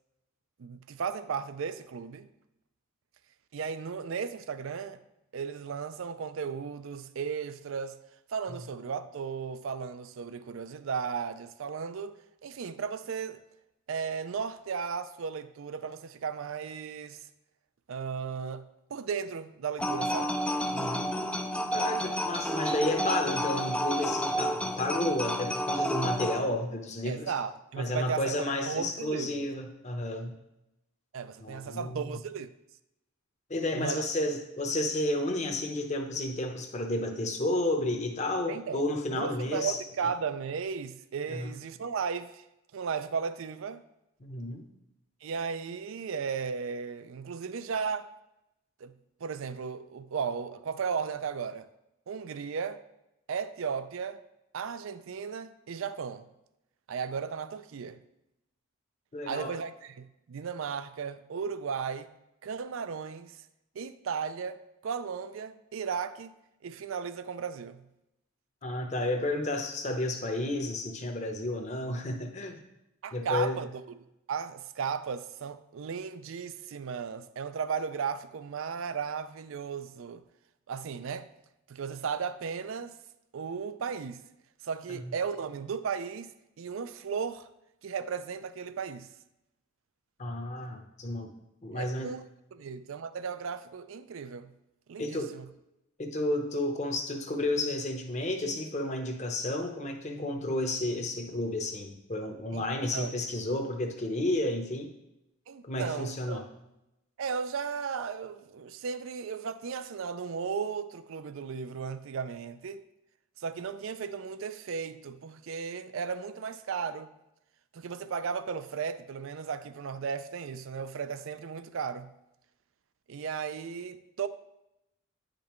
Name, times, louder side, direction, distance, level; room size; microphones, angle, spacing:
voice 1, 0.6-2.3 3.5-5.0 5.3-8.0 8.3-13.4 13.9-17.2 17.9-18.6 18.9-20.4 27.1-29.5 31.1-32.5 33.7-34.1 38.5-38.8 39.1-42.4 42.7-43.8 45.2-48.1 48.8-48.9 49.2-51.7 52.1-52.8 53.3-54.2 54.5-56.3 56.9-58.0 59.3-62.1 62.4-63.4 63.8-66.3 66.6-67.8 73.0-74.0 74.3-80.2 80.7-81.3 81.7-82.9 83.3-84.2 84.6-87.5 87.8-89.1 91.7-94.5 94.9-95.5 102.5-102.6 102.9-103.1 105.5-106.4 107.2-112.8 113.4-117.1 117.7-122.1 123.1-124.3, right 6 dB, 70° right, 0.4 m, -35 dB
sound 1, 19.8-26.4, equal, 5° left, 0.3 m, -30 dB
voice 2, 20.6-21.1 21.7-27.3 27.8-30.3 31.4-32.2 33.5-39.8 41.3-41.5 44.2-44.7 59.1-59.6 68.6-72.6 73.1-73.7 84.9-85.1 90.2-91.3 91.6-92.1 95.0-95.3 96.0-104.9 105.6-106.4, left 1 dB, 35° left, 0.8 m, -32 dB
9.6 x 5.1 x 3.1 m
head